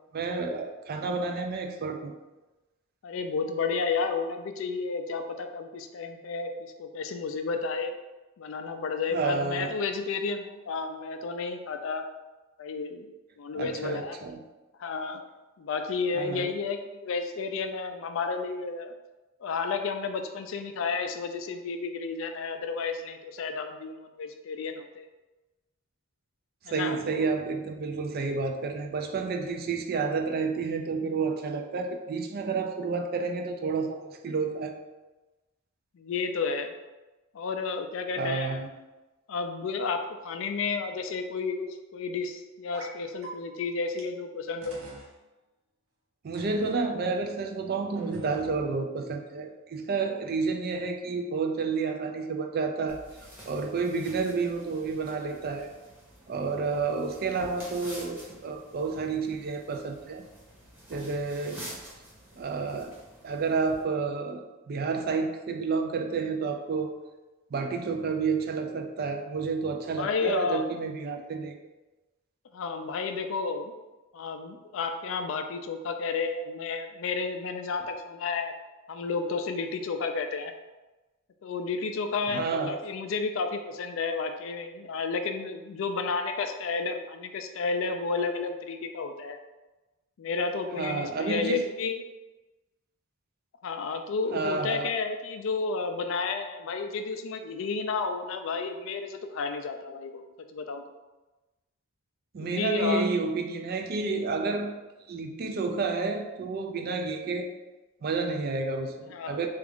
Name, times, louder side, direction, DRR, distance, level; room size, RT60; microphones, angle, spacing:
voice 1, 0.1-2.1 9.1-9.7 13.5-14.4 16.1-16.5 26.7-34.8 38.2-38.7 46.2-53.0 53.5-55.7 56.3-60.2 60.9-61.6 62.4-62.9 63.2-64.4 64.7-66.9 67.5-71.6 82.3-82.8 90.8-91.6 94.3-94.9 102.3-104.7 105.1-107.5 108.0-109.5, right 4 dB, 45° right, 4 dB, 0.3 m, -30 dB
voice 2, 3.0-7.9 8.4-12.0 12.6-13.1 13.4-14.2 14.8-15.2 15.6-18.9 19.4-25.1 26.7-27.3 36.0-36.7 37.3-38.6 39.3-44.8 70.0-70.7 72.5-73.7 74.1-78.5 78.9-80.5 81.4-89.4 90.2-92.0 93.6-100.2 100.5-100.8 102.4-103.1 109.1-109.5, left 4 dB, 60° left, 6 dB, 0.3 m, -31 dB
sound 1, 42.7-42.9 43.2-43.3 44.0-44.1 44.6-45.1 46.3-46.8 47.9-48.7, right 1 dB, 75° right, 0.9 m, -45 dB
sound 2, 52.9-63.8, right 1 dB, 10° right, 0.8 m, -48 dB
3.5 x 2.4 x 3.5 m, 1.1 s
head